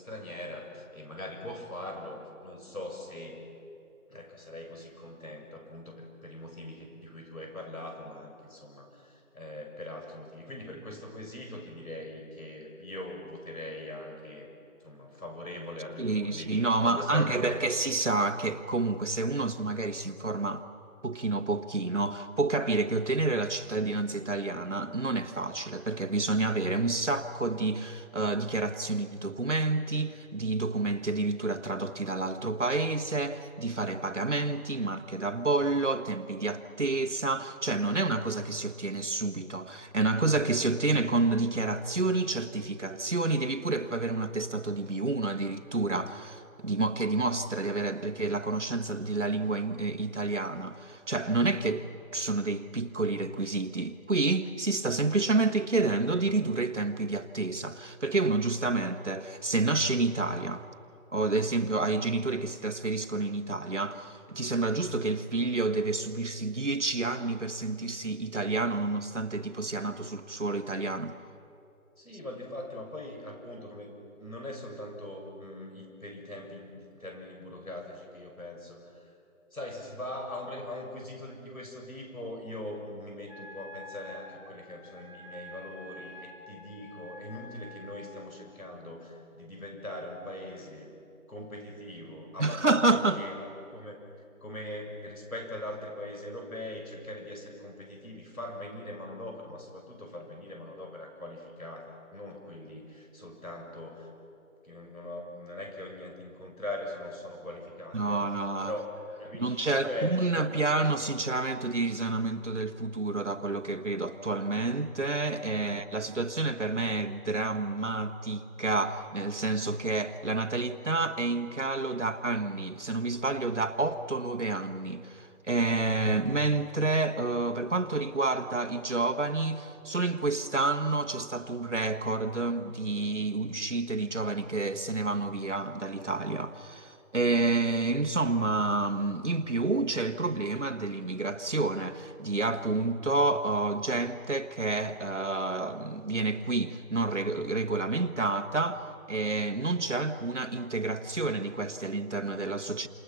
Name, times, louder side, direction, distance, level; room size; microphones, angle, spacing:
voice 1, 0.0-3.4 4.1-14.5 14.8-17.6 72.0-79.1 79.5-90.9 91.3-94.0 94.4-104.1 104.6-108.9 109.2-110.6 115.5-115.8, left 1 dB, 75° left, 7.1 m, -41 dB
voice 2, 16.0-20.6 21.0-51.9 52.1-60.7 61.1-71.1 92.4-93.2 107.9-108.7 109.4-148.8 149.1-152.9, right 3 dB, 55° right, 1.4 m, -29 dB
Wind instrument woodwind instrument, 83.3-88.2, left 1 dB, 35° left, 2.7 m, -48 dB
29.0 x 27.5 x 6.1 m
figure-of-eight pair, 175°, 43 cm